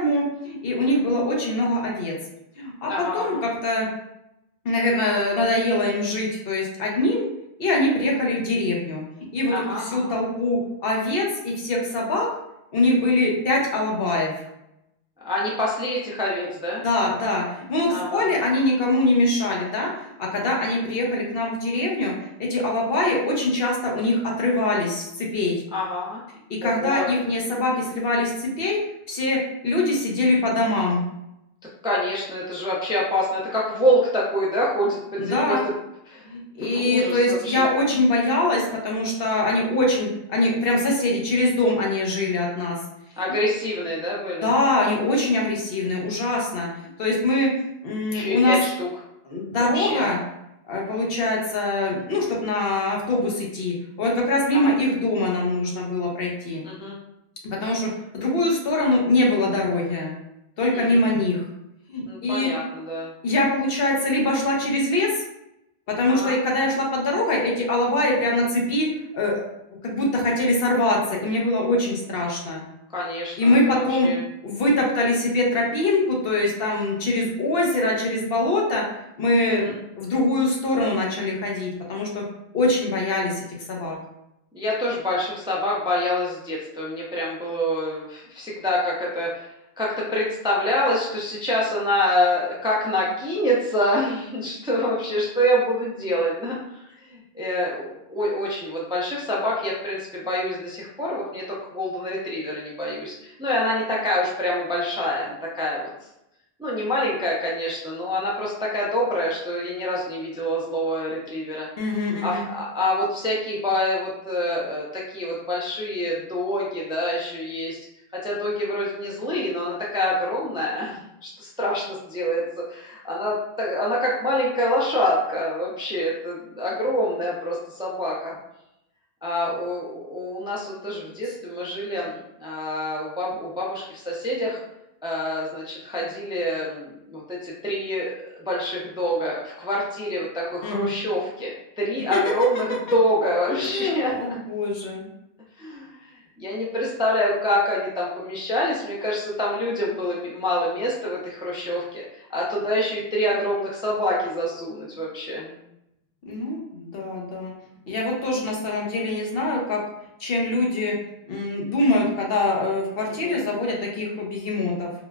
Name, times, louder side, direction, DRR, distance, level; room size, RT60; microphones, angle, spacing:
voice 1, 0.0-2.1 2.6-3.9 4.6-7.3 7.6-9.0 9.3-12.3 12.7-14.3 16.8-22.1 22.4-25.5 26.5-28.8 29.1-31.0 35.2-35.6 36.2-42.8 44.4-46.7 47.0-47.5 47.8-48.6 49.3-50.2 50.7-56.6 57.4-60.1 60.6-61.4 61.9-62.5 63.2-65.2 65.9-68.9 69.1-69.4 69.8-72.6 73.4-74.1 74.4-78.8 79.2-82.2 82.5-84.0 111.8-112.4 140.6-141.0 142.1-142.2 143.5-145.1 156.3-157.5 157.9-159.8 160.2-160.9 161.3-164.9, left 2 dB, 70° left, -2 dB, 0.9 m, -23 dB
voice 2, 2.9-3.4 9.5-10.1 15.2-16.9 17.9-18.3 25.7-26.2 26.6-27.1 31.8-35.6 36.1-36.3 36.6-37.7 43.2-44.5 48.1-48.9 49.5-50.1 54.5-54.7 56.6-57.0 60.7-61.0 62.1-63.1 66.1-66.4 72.9-74.2 79.5-79.8 84.5-89.5 89.8-105.9 106.6-111.7 112.0-117.8 118.1-128.4 129.2-134.6 135.0-144.1 145.6-146.1 146.4-155.6 163.2-163.4, left 1 dB, 10° right, -4 dB, 0.3 m, -26 dB
3.6 x 2.2 x 2.3 m, 0.83 s
omnidirectional pair, 1.0 m